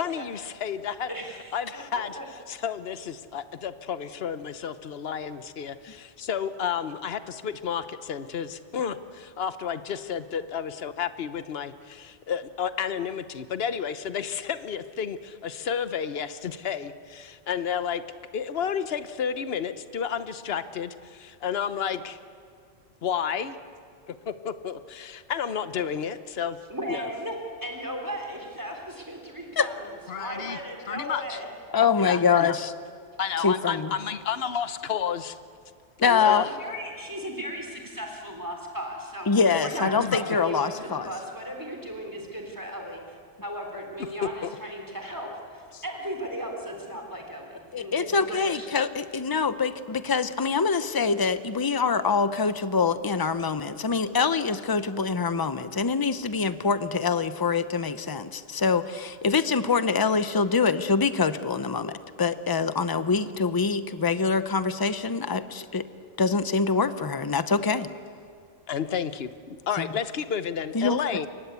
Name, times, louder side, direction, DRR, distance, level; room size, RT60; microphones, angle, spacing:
voice 1, 0.0-1.1 1.5-2.2 2.5-18.0 18.3-22.2 23.0-23.6 24.1-26.6 26.9-27.1 30.1-30.6 30.9-31.4 32.0-32.5 33.2-35.4 36.0-36.5 39.8-40.2 44.2-44.5 45.7-45.8 68.7-71.3, left 8 dB, 60° left, 12 dB, 1.2 m, -31 dB
voice 2, 1.1-2.3 26.7-29.9 30.1-31.5 32.0-32.1 33.9-34.0 36.2-39.3 39.6-48.7, equal, 15° right, 2 dB, 3.7 m, -36 dB
voice 3, 31.7-32.7 33.4-33.9 36.0-36.4 39.3-41.1 47.7-65.9 66.2-67.9 69.8-69.9 70.7-71.0, left 5 dB, 20° left, 12 dB, 0.7 m, -25 dB
28.0 x 24.0 x 8.3 m, 2.2 s
omnidirectional pair, 1.2 m